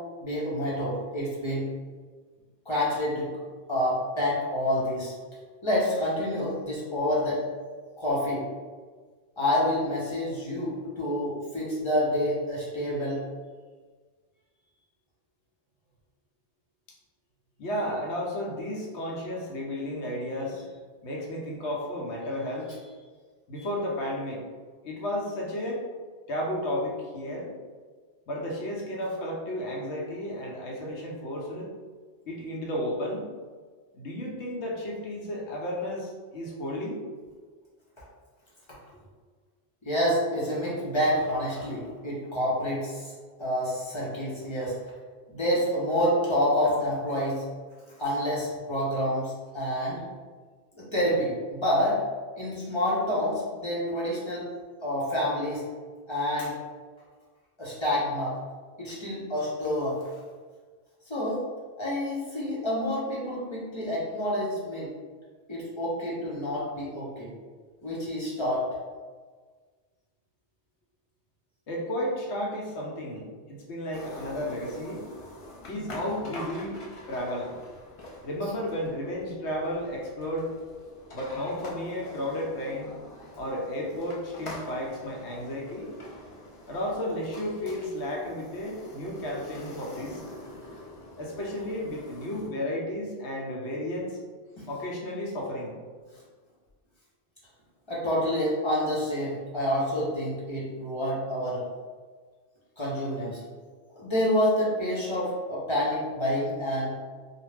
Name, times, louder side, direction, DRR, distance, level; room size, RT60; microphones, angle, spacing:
voice 1, 0.2-1.7 2.7-3.3 3.7-5.1 5.6-7.4 8.0-8.5 9.4-13.2 39.8-43.1 43.4-44.7 45.3-47.4 48.0-50.0 50.7-52.0 52.4-54.5 54.8-55.7 56.1-56.6 57.6-58.4 58.8-60.1 61.1-61.4 61.8-64.9 65.5-67.3 67.8-68.6 94.6-94.7 97.9-101.6 102.8-103.4 104.0-106.9, left 1 dB, 30° left, -8 dB, 0.7 m, -28 dB
voice 2, 17.6-20.6 21.0-23.0 23.5-24.4 24.8-25.8 26.3-27.5 28.3-31.7 32.3-33.3 33.9-37.0 71.7-75.0 75.7-77.5 78.2-80.5 81.1-82.9 83.4-85.9 86.7-90.2 91.2-94.2 94.7-95.8, left 1 dB, 75° left, -2 dB, 0.9 m, -33 dB
sound 1, 73.9-92.5, left 1 dB, 55° left, 0.3 m, -45 dB
2.4 x 2.1 x 3.2 m, 1.5 s
omnidirectional pair, 1.1 m